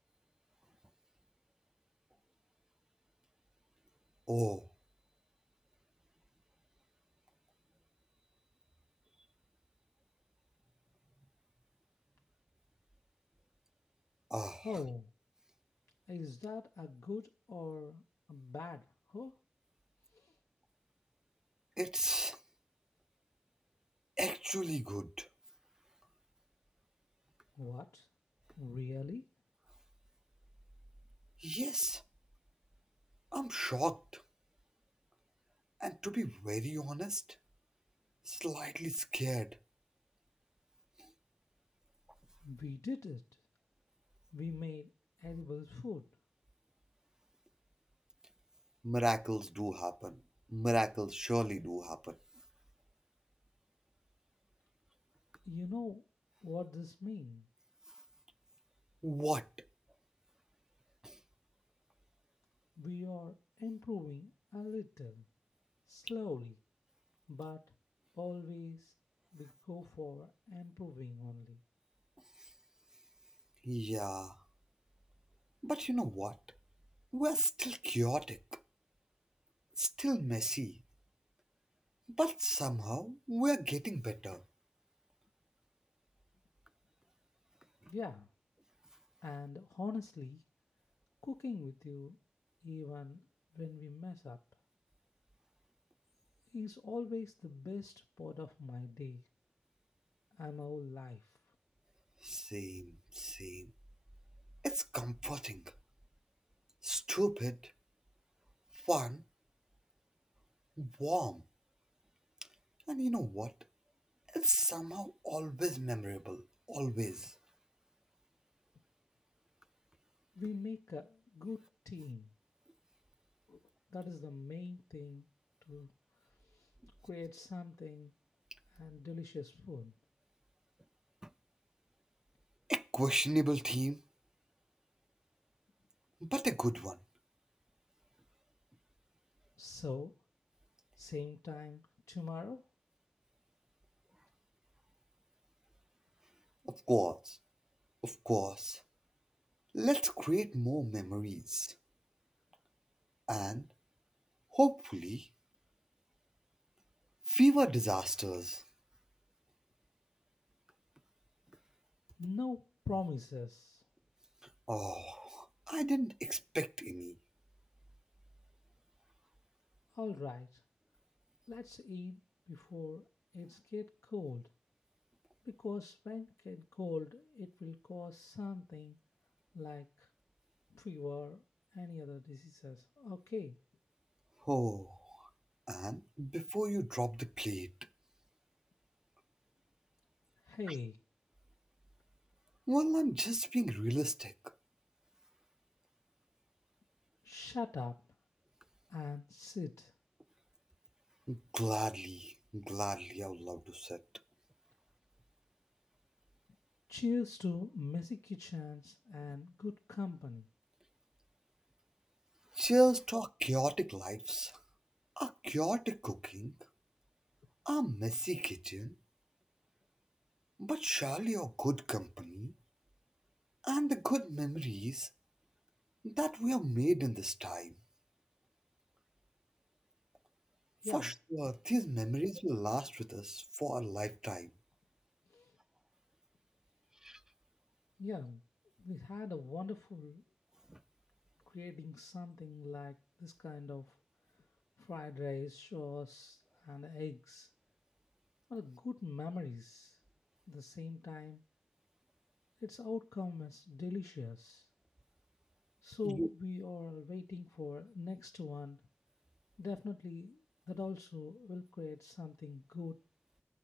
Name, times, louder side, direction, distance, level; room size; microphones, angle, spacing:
voice 1, 4.3-4.6 14.3-14.7 21.8-22.4 24.2-25.3 31.4-32.0 33.3-34.2 35.8-37.2 38.3-39.6 48.8-50.2 50.5-52.2 59.0-59.5 61.0-61.1 73.6-74.4 75.6-76.4 77.1-78.6 79.8-80.8 82.1-84.4 102.2-103.7 104.6-105.6 106.8-107.7 108.8-109.2 110.8-111.4 112.9-113.5 114.3-117.3 132.7-134.0 136.2-137.0 146.6-147.4 148.0-148.8 149.7-151.7 153.3-153.7 154.5-155.3 157.3-158.6 164.7-167.2 184.4-185.3 185.7-187.7 192.7-194.5 201.3-204.0 212.5-214.6 215.2-216.5 217.7-218.9 220.6-222.5 223.6-225.1 226.0-227.7 230.9-234.5 237.0-237.2 240.7-240.8 256.1-256.3, right 1 dB, 10° right, 0.3 m, -35 dB
voice 2, 14.6-15.1 16.1-18.0 18.3-18.8 19.1-19.3 20.1-20.3 27.5-28.1 28.6-29.2 42.4-43.2 44.3-44.9 45.2-46.0 55.5-56.0 56.4-57.5 62.8-65.2 65.9-66.6 67.3-67.6 68.1-68.9 69.3-71.6 87.9-88.3 89.2-90.4 91.2-92.2 92.6-93.3 93.5-94.4 96.5-99.2 100.4-101.4 120.4-122.3 123.5-123.6 123.9-125.3 125.7-125.9 126.5-126.7 127.0-128.1 128.7-129.9 139.6-140.1 141.0-142.6 162.2-163.8 169.9-170.6 171.5-172.2 172.5-173.1 173.3-174.4 175.4-179.0 179.5-180.1 180.7-181.4 181.7-183.6 190.4-191.0 197.2-198.0 198.9-199.9 206.9-210.5 230.8-231.1 235.3-235.5 238.0-238.4 238.8-240.2 241.5-244.0 244.8-247.5 248.5-250.0 250.5-251.4 252.6-254.7 255.8-258.8 259.6-263.0, left 4 dB, 80° left, 0.4 m, -43 dB
8.4 x 4.2 x 6.3 m
wide cardioid pair, 50°, 5 cm